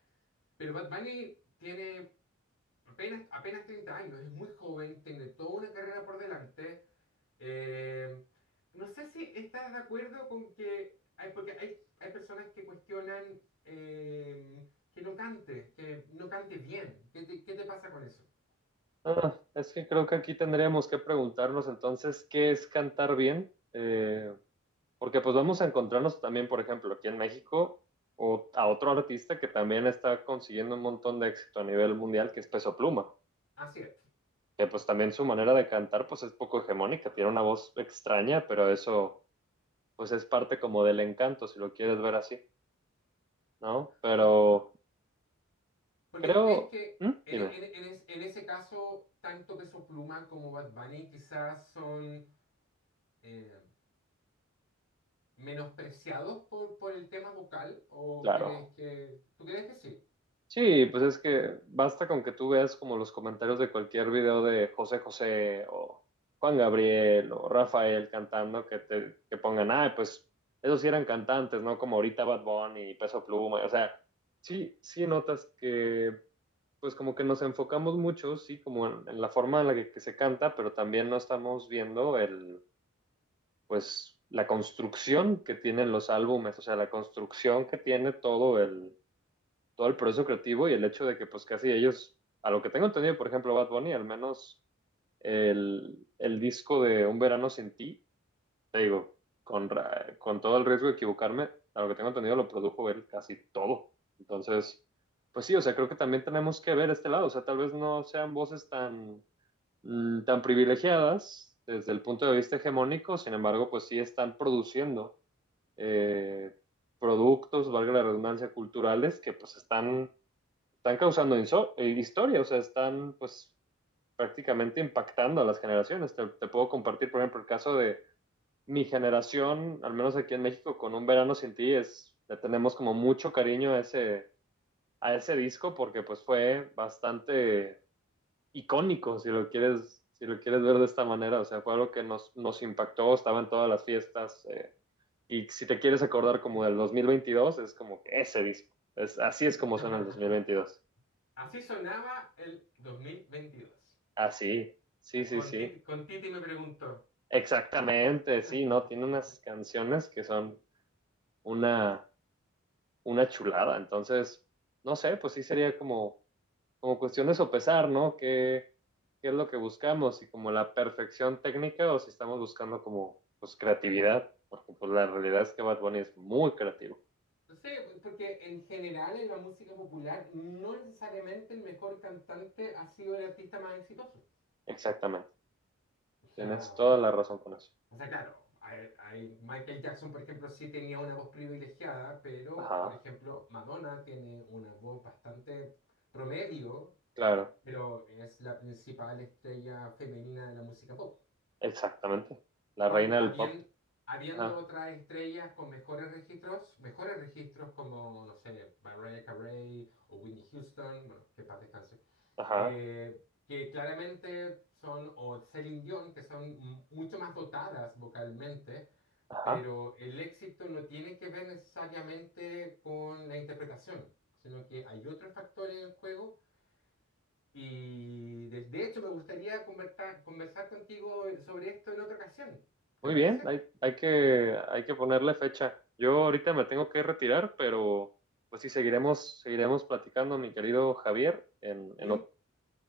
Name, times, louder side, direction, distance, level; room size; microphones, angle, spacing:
voice 1, 0.6-1.3 1.6-2.1 2.9-6.8 7.4-8.2 8.7-10.9 11.2-11.7 12.0-13.4 13.6-14.7 15.0-18.2 33.6-33.9 44.2-44.3 46.1-46.9 47.3-52.3 53.2-53.7 55.4-60.0 149.8-150.2 151.4-153.8 155.3-157.0 158.4-158.7 177.6-184.2 186.3-186.8 187.9-195.7 196.1-196.9 197.6-201.2 202.9-203.6 204.1-211.9 212.5-213.2 213.5-214.5 214.8-218.8 219.4-224.1 224.4-226.3 227.5-232.6 233.0-233.5 242.0-242.2, left 1 dB, 80° left, 6.2 m, -42 dB
voice 2, 19.0-23.5 23.7-24.4 25.0-27.7 28.2-33.1 34.6-39.1 40.0-42.3 43.6-44.6 46.2-46.6 47.0-47.5 58.2-58.6 60.5-66.0 66.4-69.1 69.4-70.2 70.6-74.0 74.4-76.2 76.8-82.6 83.7-88.9 89.8-92.1 92.4-94.5 95.2-97.9 98.7-99.1 99.5-101.5 101.8-103.8 104.3-104.7 105.3-109.2 109.8-115.1 115.8-116.5 117.0-120.1 120.8-123.4 124.2-128.0 128.7-132.0 132.3-134.2 135.0-137.7 138.5-139.8 140.2-144.7 145.3-148.6 149.0-150.7 154.2-154.7 155.1-155.7 157.3-160.6 161.5-162.0 163.1-164.3 164.8-166.1 166.8-168.6 169.2-173.1 173.4-174.3 174.5-176.9 184.7-185.2 186.4-187.6 192.6-192.9 197.2-197.5 201.6-202.2 202.8-203.5 204.4-204.5 212.4-212.7 219.3-219.6 233.0-235.7 236.0-238.1 238.6-242.2, right 2 dB, 20° right, 0.6 m, -29 dB
10.5 x 3.6 x 6.1 m
head